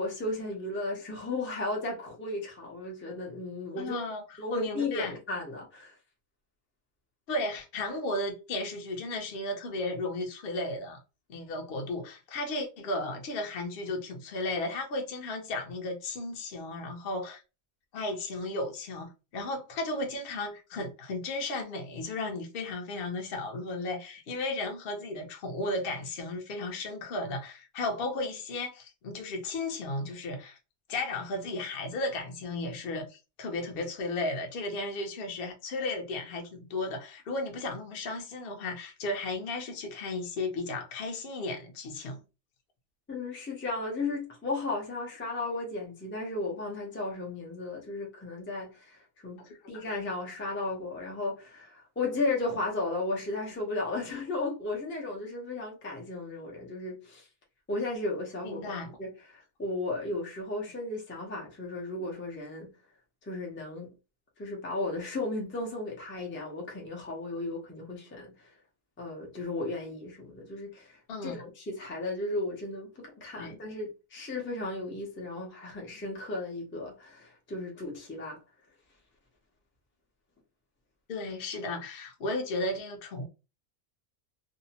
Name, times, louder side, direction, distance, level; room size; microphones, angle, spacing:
voice 1, 0.0-4.0 4.4-6.0 43.1-49.4 49.7-57.3 57.7-58.7 59.0-62.7 63.2-63.9 64.4-68.5 69.0-78.4, left 2 dB, 20° left, 0.3 m, -35 dB
voice 2, 3.8-4.2 4.5-5.1 7.3-11.0 11.3-17.4 17.9-30.6 30.9-42.2 49.4-49.6 58.4-58.9 71.1-71.3 73.4-73.5 81.1-83.2, left 2 dB, 55° left, 0.7 m, -34 dB
2.7 x 2.0 x 2.7 m
omnidirectional pair, 1.5 m